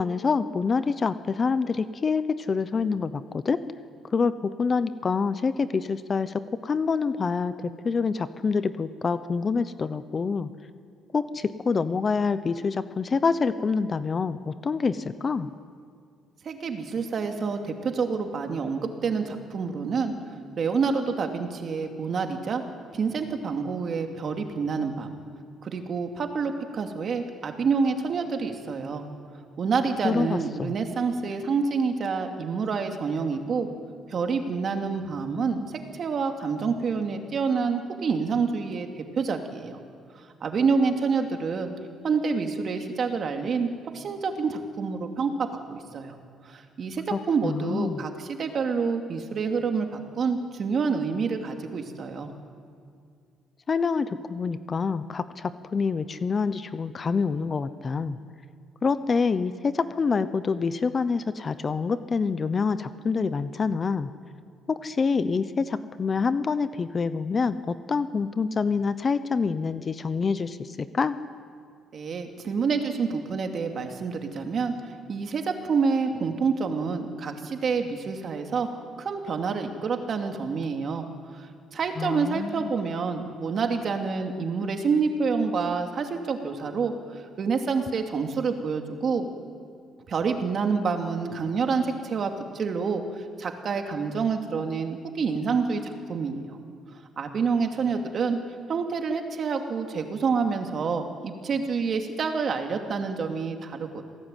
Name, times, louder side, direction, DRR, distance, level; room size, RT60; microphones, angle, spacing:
voice 1, 0.0-3.6 4.1-10.5 11.1-15.5 30.0-30.7 47.1-48.0 53.7-58.2 58.8-64.1 64.7-71.2 82.0-82.7, left 5 dB, 30° left, 13 dB, 0.9 m, -26 dB
voice 2, 16.4-20.1 20.6-22.6 22.9-25.1 25.6-29.0 29.6-33.7 34.1-39.8 40.1-41.7 42.0-46.1 46.4-52.3 71.9-74.7 75.1-78.7 79.0-81.1 81.3-89.3 90.1-93.0 93.4-96.6 97.2-98.4 98.7-104.0, right 5 dB, 40° right, 5 dB, 2.6 m, -28 dB
27.0 x 18.0 x 9.2 m, 2.3 s
cardioid pair, 135°, 0 cm